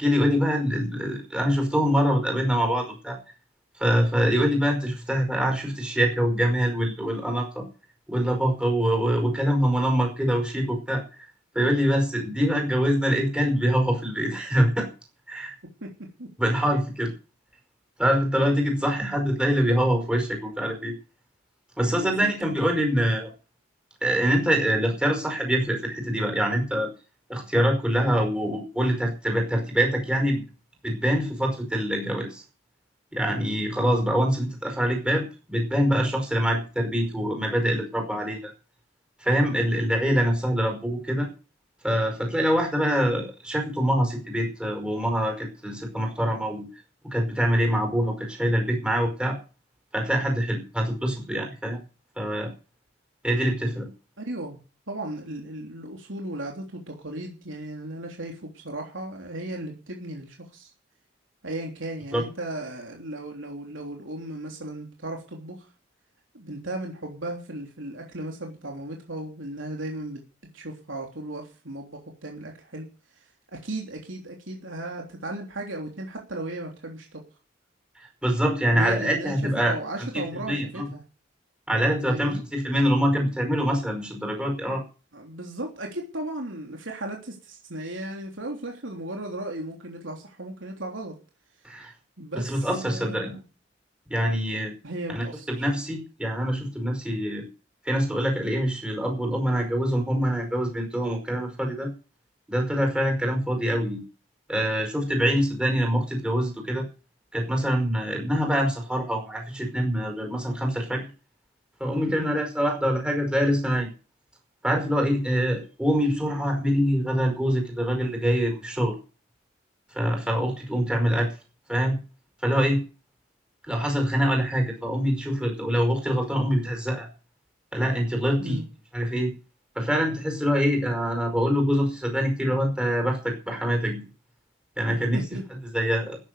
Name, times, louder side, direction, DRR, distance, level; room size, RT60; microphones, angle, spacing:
voice 1, 0.0-3.2 3.8-7.6 8.1-11.0 11.5-14.9 15.3-15.5 16.4-17.1 18.0-20.9 21.8-23.3 24.0-26.9 27.3-30.4 30.8-32.4 33.1-38.5 39.2-41.3 41.8-46.7 47.0-49.4 49.9-51.8 52.2-52.5 53.2-53.9 62.1-62.2 78.2-79.7 80.1-80.9 81.7-84.8 91.6-91.9 92.3-93.3 94.1-94.7 95.1-97.5 97.8-101.9 102.5-104.0 104.5-106.9 107.3-111.1 111.8-113.9 114.6-119.0 119.9-121.3 121.7-122.0 122.4-122.8 123.7-127.1 127.7-128.6 128.9-129.3 129.7-134.1 134.8-135.2 135.7-136.2, equal, 5° right, 3 dB, 5.1 m, -24 dB
voice 2, 15.8-16.3 21.9-22.3 54.2-54.6 54.9-60.7 61.4-65.7 66.3-70.2 70.5-72.9 73.5-77.2 78.7-79.3 79.7-81.0 82.0-82.4 85.1-91.1 92.2-93.4 94.8-95.6 112.1-112.3 128.4-128.6 134.9-135.4, right 1 dB, 80° right, 1 dB, 3.3 m, -36 dB
13.5 x 10.5 x 6.8 m, 0.33 s
head